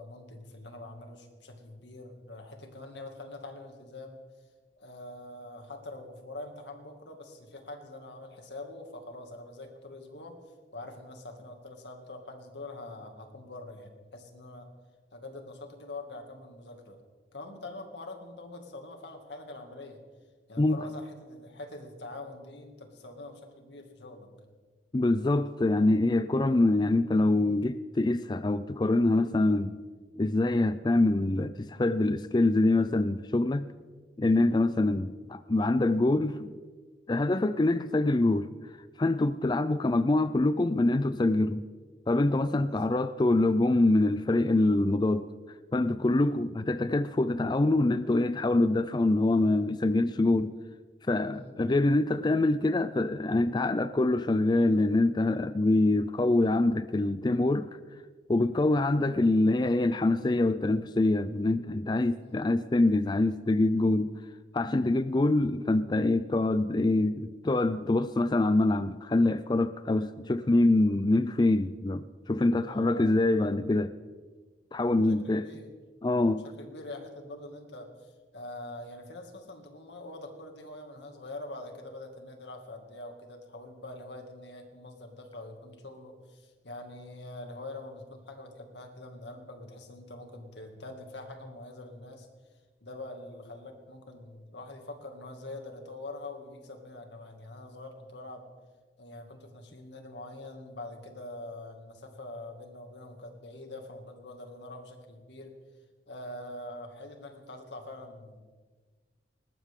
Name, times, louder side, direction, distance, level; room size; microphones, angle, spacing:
voice 1, 0.0-4.2 4.8-10.4 10.7-14.7 15.1-17.0 17.3-20.0 20.5-24.3 42.7-43.0 51.3-51.6 62.2-62.5 72.6-73.1 75.1-75.7 76.4-92.3 92.8-98.5 99.0-105.6 106.1-108.4, left 2 dB, 85° left, 2.3 m, -44 dB
voice 2, 24.9-29.8 30.2-33.7 34.2-36.5 37.1-38.5 39.0-41.6 42.1-45.3 45.7-50.5 51.1-57.8 58.3-64.1 64.5-73.9 74.7-75.5 76.0-76.4, left 2 dB, 25° left, 0.4 m, -25 dB
20.0 x 19.0 x 3.7 m
head